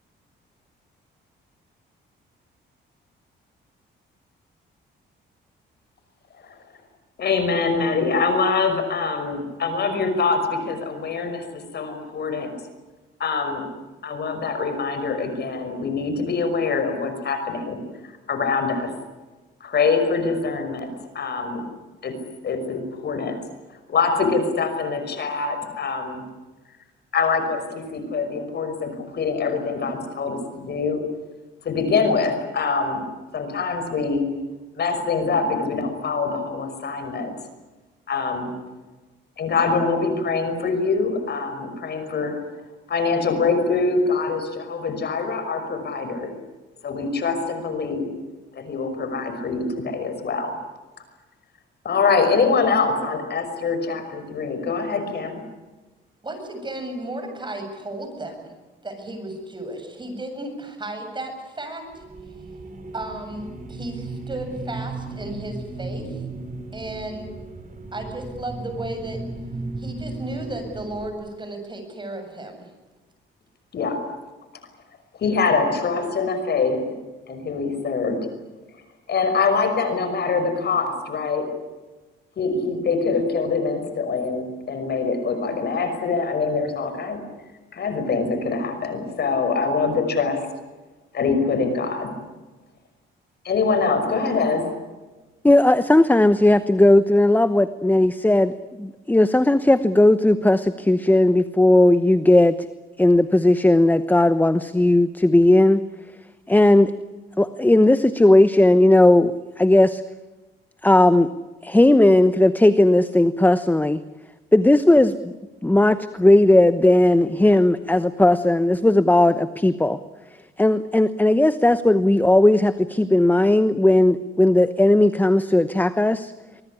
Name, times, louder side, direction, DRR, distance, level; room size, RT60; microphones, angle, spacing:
voice 1, 7.2-12.5 13.2-13.7 14.0-17.8 18.3-18.9 19.6-21.6 22.0-22.1 22.4-23.4 23.9-26.2 27.1-31.0 31.6-33.1 33.3-34.2 34.8-37.3 38.1-38.5 39.4-42.4 42.9-46.3 46.8-48.1 48.5-50.5 51.8-55.4 73.7-74.0 75.2-76.8 77.3-78.3 79.1-81.4 82.4-87.2 87.7-90.5 91.1-92.1 93.4-94.7, left 4 dB, 55° left, 8 dB, 5.9 m, -24 dB
voice 2, 56.2-58.5 58.8-62.0 62.9-66.2 66.7-67.3 67.9-69.2 69.8-72.7, right 1 dB, 25° right, 6 dB, 7.9 m, -34 dB
sound 1, 61.9-71.1, right 2 dB, 40° right, 4.4 m, -35 dB
voice 3, 95.4-102.6 103.0-105.8 106.5-106.9 107.4-110.0 110.8-111.3 111.6-114.0 114.5-115.3 115.6-120.0 120.6-126.3, left 1 dB, 10° left, 13 dB, 1.0 m, -16 dB
24.0 x 20.0 x 9.9 m, 1.2 s
cardioid pair, 90°, 20 cm